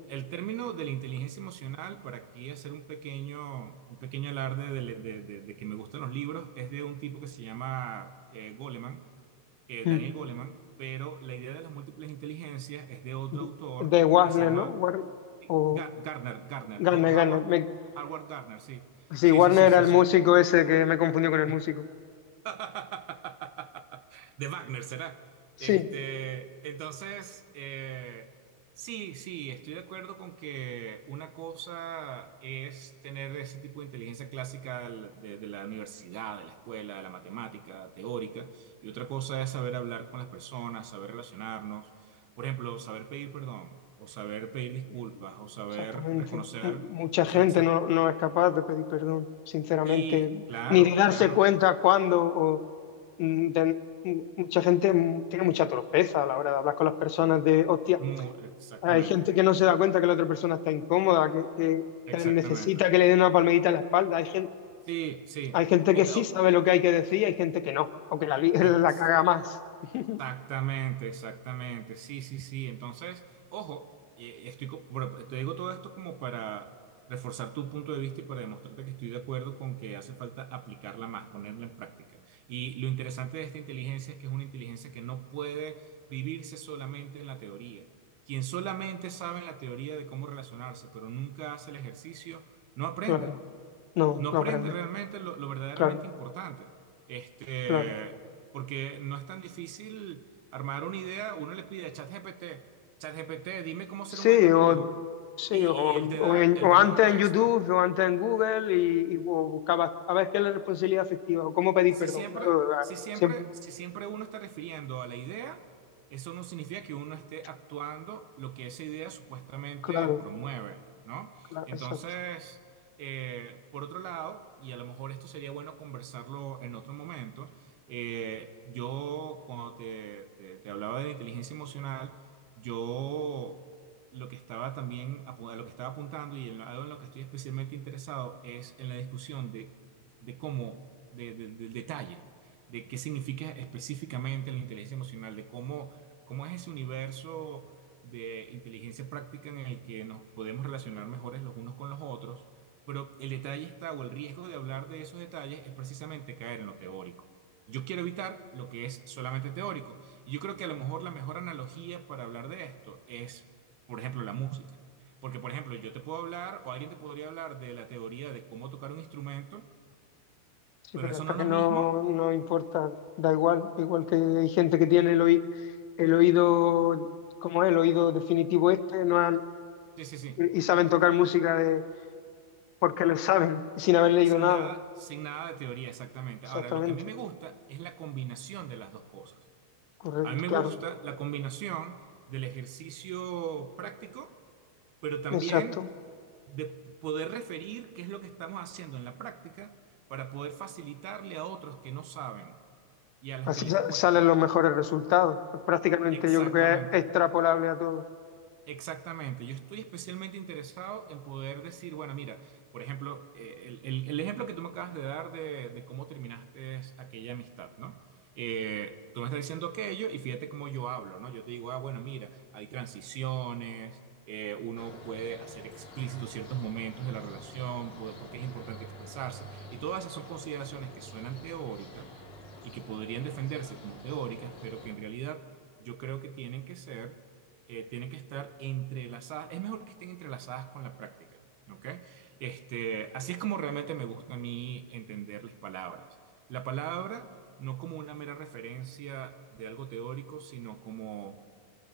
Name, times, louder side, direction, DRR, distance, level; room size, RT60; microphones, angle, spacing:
voice 1, 0.1-9.0 9.7-13.9 14.2-14.7 15.4-17.5 18.0-18.9 19.2-20.1 21.5-21.6 22.5-25.2 25.6-28.3 28.8-46.9 47.3-47.7 49.9-51.4 58.0-59.3 62.1-62.9 64.9-65.6 65.9-66.3 68.6-68.8 70.2-73.2 73.5-73.9 74.2-76.7 77.1-87.9 88.3-92.5 92.8-93.3 94.2-96.7 97.1-98.2 98.5-100.2 100.5-102.7 103.0-104.9 105.5-107.5 112.0-112.6 112.8-115.6 116.1-122.6 123.0-132.2 132.6-133.6 134.1-139.7 140.2-140.8 141.1-142.2 142.7-146.0 146.3-147.7 148.0-152.4 152.9-157.2 157.7-163.4 163.9-164.8 165.2-169.7 170.9-171.9 180.0-180.4 184.3-189.4 190.2-192.0 192.3-194.3 195.0-195.8 196.5-199.7 200.1-202.6 203.2-204.3 206.1-207.1 208.7-218.0 218.4-224.0 224.3-232.2 232.6-235.4 235.8-237.2 237.7-241.4 241.7-246.1 246.5-247.3 247.6-251.4, right 11 dB, 80° right, 11 dB, 2.7 m, -38 dB
voice 2, 13.8-15.0 15.5-15.8 16.8-17.6 19.1-21.8 25.6-25.9 46.0-49.3 49.5-50.3 50.7-52.6 53.2-53.8 54.0-58.0 58.8-61.8 62.1-64.5 65.5-69.6 69.9-70.2 93.1-93.2 94.0-94.7 95.8-96.0 97.7-97.8 104.2-104.9 105.4-112.9 113.2-113.3 119.8-120.2 121.6-121.8 171.1-175.5 176.0-177.1 177.4-179.4 180.4-181.8 182.8-184.7 186.5-187.0 190.0-190.7 195.3-195.9 203.5-205.4 205.7-208.0, left 13 dB, 90° left, 13 dB, 3.0 m, -24 dB
sound 1, 224.7-234.9, equal, 35° left, 2.5 m, -48 dB
25.0 x 25.0 x 6.7 m, 2.2 s
omnidirectional pair, 4.7 m